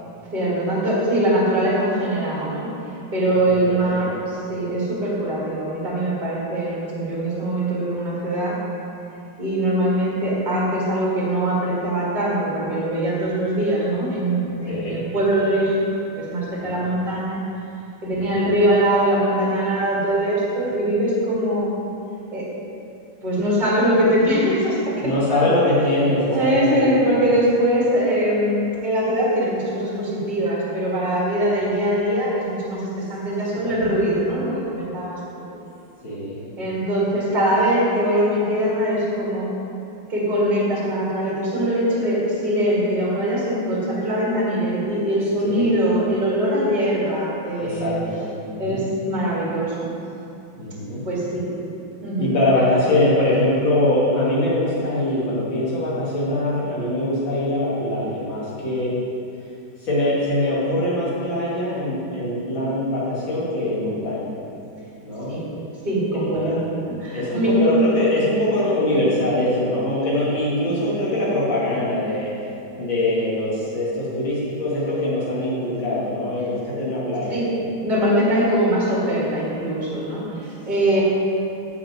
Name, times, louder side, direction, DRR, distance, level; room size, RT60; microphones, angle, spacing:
voice 1, 0.3-2.7 3.1-8.6 9.4-17.4 18.0-21.8 22.3-22.5 23.2-25.4 26.3-35.4 36.6-39.5 40.1-48.0 48.6-49.9 51.0-51.5 52.0-52.3 65.3-65.5 65.8-66.6 67.0-67.5 77.3-77.4 77.7-81.0, right 1 dB, 20° right, -7 dB, 2.4 m, -22 dB
voice 2, 3.4-4.1 14.7-15.0 16.6-16.8 18.1-18.2 25.0-27.2 33.5-33.8 36.0-36.4 45.4-45.7 47.6-48.8 50.6-51.0 52.2-58.9 59.8-64.3 65.0-65.4 66.1-66.5 67.1-72.3 72.7-77.4 80.8-81.0, left 1 dB, 65° left, -8 dB, 3.0 m, -23 dB
6.7 x 6.2 x 7.4 m, 2.7 s
omnidirectional pair, 2.3 m